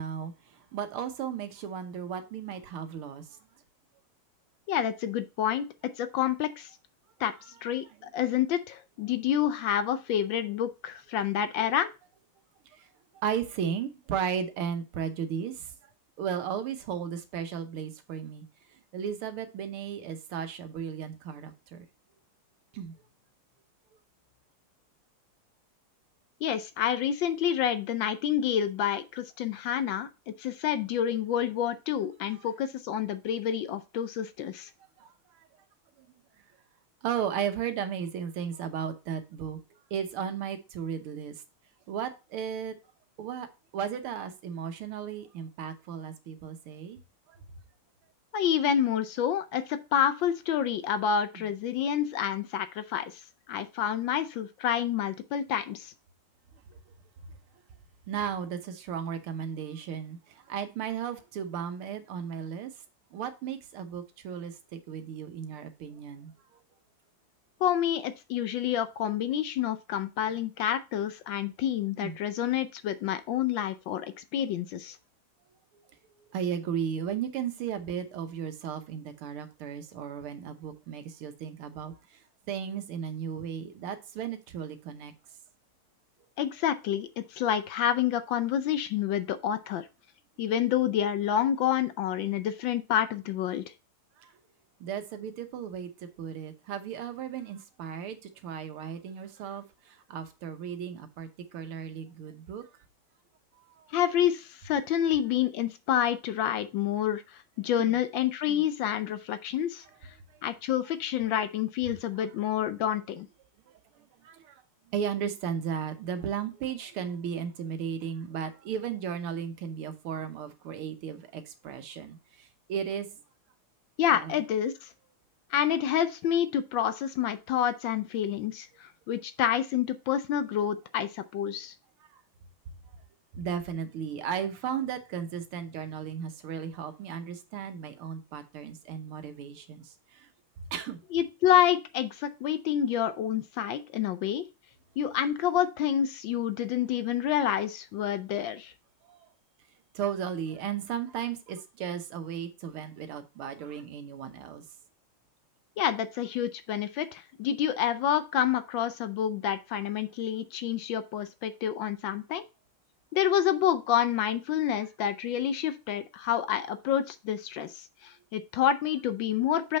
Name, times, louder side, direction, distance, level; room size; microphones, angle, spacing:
voice 1, 0.0-3.4 12.7-12.9 13.1-15.7 16.2-18.4 18.9-21.9 22.7-22.9 35.0-35.4 36.0-36.1 37.0-39.6 39.9-41.4 41.9-42.8 43.2-43.5 43.7-47.0 47.3-47.4 58.1-62.7 63.1-66.3 72.0-72.2 76.3-82.2 82.5-85.1 94.2-94.3 94.8-102.7 103.5-103.8 107.8-107.9 108.5-108.6 114.2-114.6 114.9-123.2 124.1-124.4 133.3-140.3 140.7-141.0 149.0-149.3 149.9-154.6, right 8 dB, 85° right, 1.9 m, -35 dB
voice 2, 4.7-5.7 6.0-6.7 7.2-7.3 7.6-11.9 26.4-34.7 48.3-53.1 53.5-55.9 67.6-75.0 86.4-89.9 90.4-93.6 103.9-109.8 110.4-113.3 124.0-124.9 125.5-131.7 141.1-144.4 145.0-148.7 155.8-162.4 163.1-169.8, left 10 dB, 70° left, 1.3 m, -28 dB
7.0 x 5.5 x 4.0 m
omnidirectional pair, 2.3 m